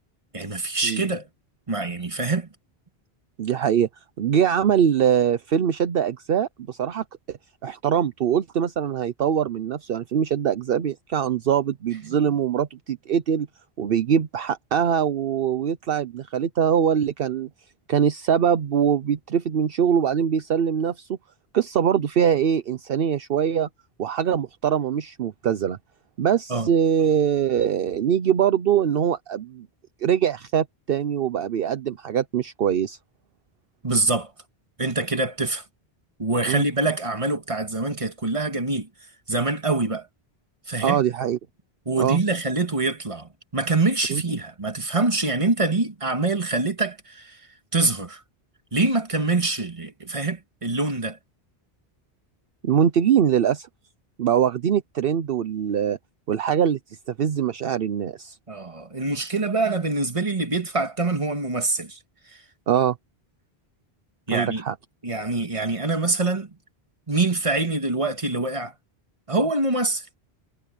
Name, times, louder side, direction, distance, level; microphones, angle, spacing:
voice 1, 0.3-1.3 1.7-2.5 12.1-12.2 26.5-26.7 33.8-34.3 34.8-35.6 36.2-38.9 39.3-40.1 40.7-41.0 41.9-47.5 47.7-48.2 48.7-51.2 58.5-62.0 62.3-62.4 64.3-64.6 65.0-66.5 67.1-68.7 69.3-70.1, right 3 dB, 30° right, 1.8 m, -25 dB
voice 2, 3.4-3.9 4.2-7.4 7.6-13.5 13.8-17.5 17.9-21.1 21.5-23.7 24.0-25.8 26.2-29.7 30.0-33.0 36.5-36.6 40.8-41.4 42.0-42.2 44.1-44.2 52.6-53.7 54.2-56.0 56.3-56.8 57.1-58.4 62.7-63.0 64.3-64.7, right 8 dB, 65° right, 0.9 m, -23 dB
omnidirectional pair, 1.1 m